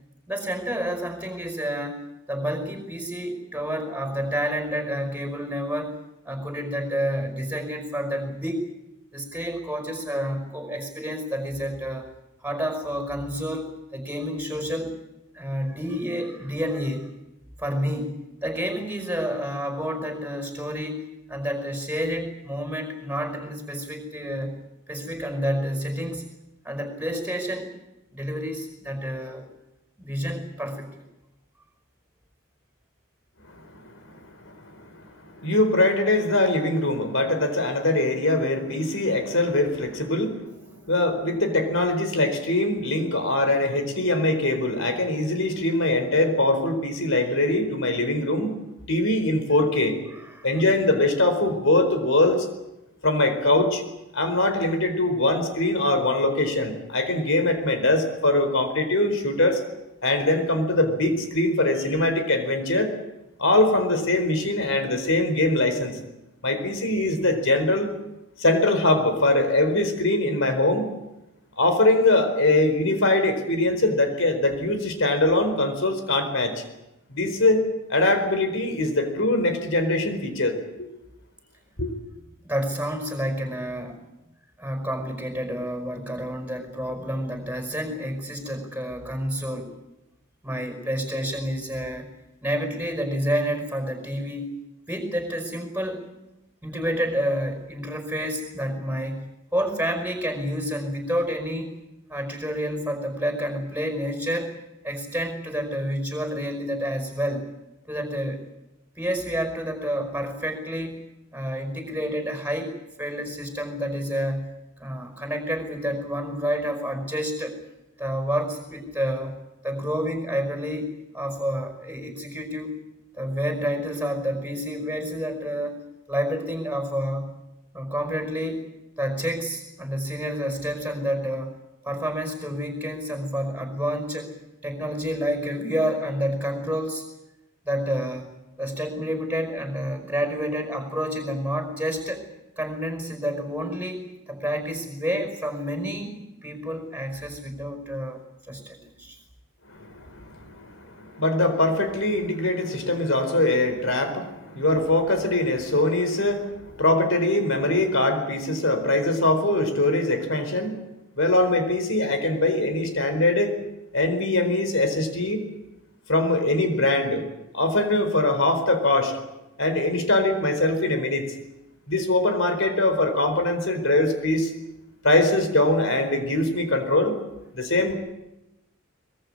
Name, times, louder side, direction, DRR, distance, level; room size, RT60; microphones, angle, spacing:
voice 1, 0.3-8.6 9.1-12.1 12.4-15.0 15.3-17.1 17.6-24.6 24.9-26.3 26.6-27.7 28.1-29.5 30.0-31.0 50.3-50.5 82.4-84.1 84.6-89.7 90.4-92.1 92.4-94.6 94.9-96.1 96.6-101.7 102.1-104.6 104.8-107.5 107.9-108.5 109.0-111.0 111.3-112.7 113.0-117.6 118.0-122.8 123.2-125.8 126.1-127.4 127.7-128.6 129.0-131.6 131.8-134.3 134.6-137.0 137.6-138.3 138.6-142.2 142.6-148.2 148.5-149.2, equal, 5° right, 5 dB, 5.2 m, -29 dB
voice 2, 33.5-48.6 48.9-50.0 50.4-52.5 53.0-53.8 54.1-59.6 60.0-62.9 63.4-66.0 66.4-67.9 68.4-70.9 71.6-76.6 77.1-80.8 81.8-81.9 149.7-160.8 161.2-163.6 163.9-165.5 166.1-167.3 167.5-169.1 169.6-171.3 171.9-174.5 175.0-177.2 177.5-177.9, left 2 dB, 70° left, 8 dB, 4.4 m, -22 dB
22.5 x 22.5 x 8.7 m, 0.95 s
head